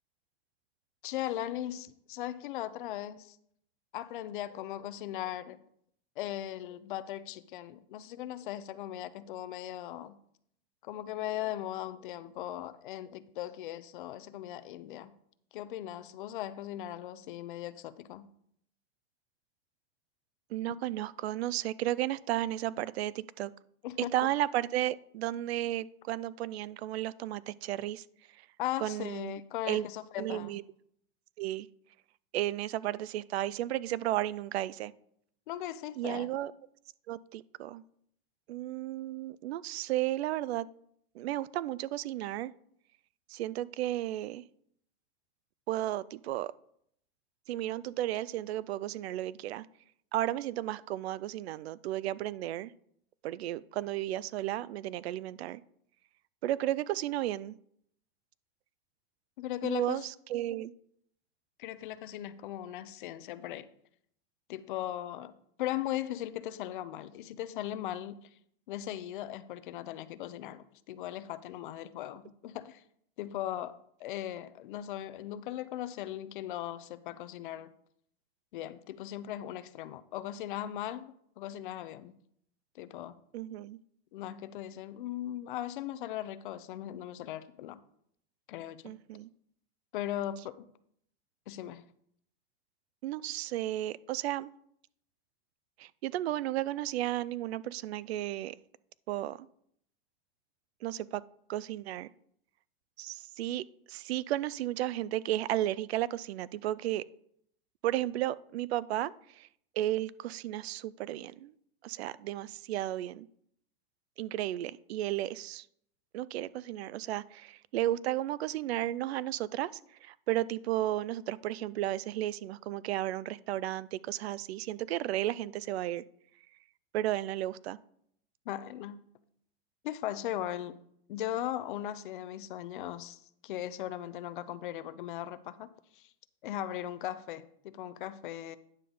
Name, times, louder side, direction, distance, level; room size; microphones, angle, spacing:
voice 1, 1.0-3.4 3.9-5.6 6.2-10.2 10.8-15.1 15.5-18.3 23.8-24.2 28.6-30.6 35.5-36.3 59.4-60.1 61.6-63.7 64.5-65.3 65.6-68.3 68.7-72.8 73.2-77.7 78.5-82.2 82.7-83.2 84.1-87.8 88.5-88.9 89.9-90.7 91.5-91.8 128.5-129.0 129.8-130.8 131.1-136.1 136.4-138.6, left 12 dB, 55° left, 0.6 m, -38 dB
voice 2, 20.5-23.5 24.1-28.0 28.8-29.4 29.7-29.8 30.2-30.6 31.4-31.7 32.3-34.9 36.0-36.5 37.1-37.8 38.5-40.7 41.1-42.5 43.3-44.4 45.7-46.5 47.5-49.7 50.1-52.7 53.2-55.6 56.4-57.6 59.6-60.7 83.3-83.8 88.8-89.3 93.0-94.5 95.8-98.6 99.1-99.5 100.8-101.2 101.5-102.1 103.0-107.0 107.8-109.5 109.8-111.5 111.8-113.3 114.2-115.7 116.1-119.7 120.0-126.0 126.9-127.8, right 14 dB, 90° right, 0.5 m, -33 dB
9.7 x 3.8 x 6.9 m
supercardioid pair, 170°, 31 cm